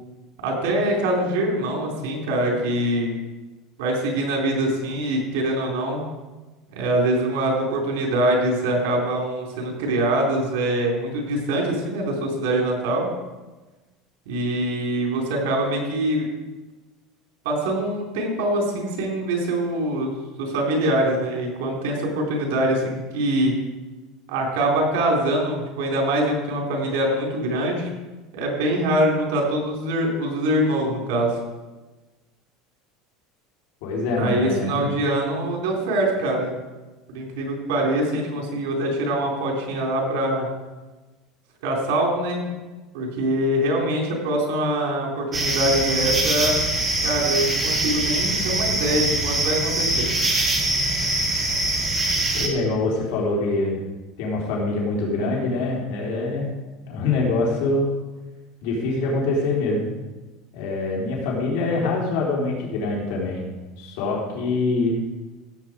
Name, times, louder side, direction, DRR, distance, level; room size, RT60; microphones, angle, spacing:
voice 1, 0.4-3.2 3.8-6.0 6.7-13.1 14.3-16.2 17.4-20.1 20.4-23.5 24.3-27.9 28.3-31.4 34.2-36.6 37.1-40.5 41.6-42.5 42.9-46.6 47.0-50.1, right 1 dB, 85° right, -1 dB, 4.2 m, -24 dB
voice 2, 33.8-34.9 52.3-53.8 54.2-56.5 56.8-57.9 58.6-59.9 60.5-63.5 63.8-65.0, left 2 dB, 70° left, -3 dB, 3.4 m, -24 dB
sound 1, 45.3-52.5, right 2 dB, 15° right, 1.7 m, -23 dB
15.5 x 8.1 x 4.8 m, 1.2 s
cardioid pair, 165°, 0 cm